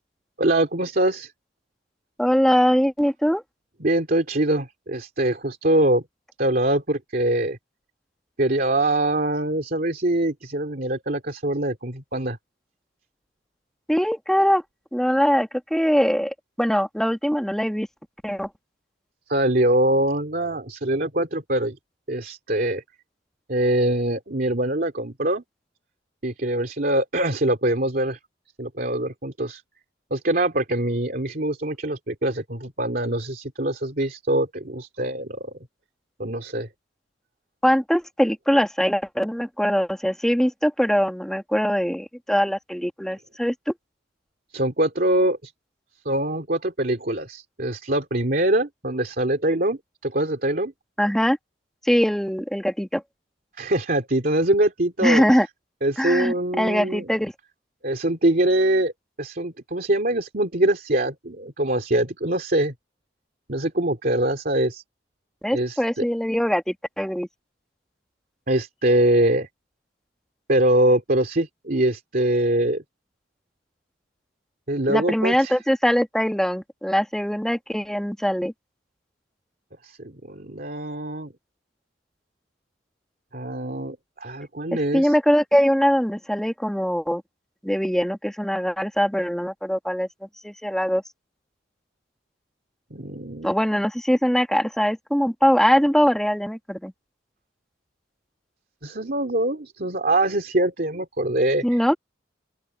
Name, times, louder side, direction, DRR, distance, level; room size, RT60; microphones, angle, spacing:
voice 1, 0.4-1.3 3.8-6.0 6.4-7.6 8.4-12.4 19.3-21.8 22.1-22.8 23.5-25.4 26.2-28.2 28.6-29.6 30.1-35.5 36.2-36.7 44.5-45.5 46.0-50.7 53.6-55.2 55.8-57.1 57.8-58.9 59.2-62.7 63.5-64.8 65.5-66.0 68.5-69.5 70.5-72.8 74.7-75.6 79.8-81.3 83.3-85.1 92.9-93.5 98.8-101.6, right 1 dB, 50° right, 2.7 m, -23 dB
voice 2, 2.2-3.4 13.9-14.6 14.9-17.9 18.2-18.5 37.6-43.7 51.0-51.4 51.8-53.0 55.0-55.5 56.0-57.3 65.4-67.3 74.9-78.5 84.9-87.2 87.6-90.1 90.4-91.0 93.4-96.9 101.6-101.9, equal, 5° left, 1.4 m, -22 dB
open air
head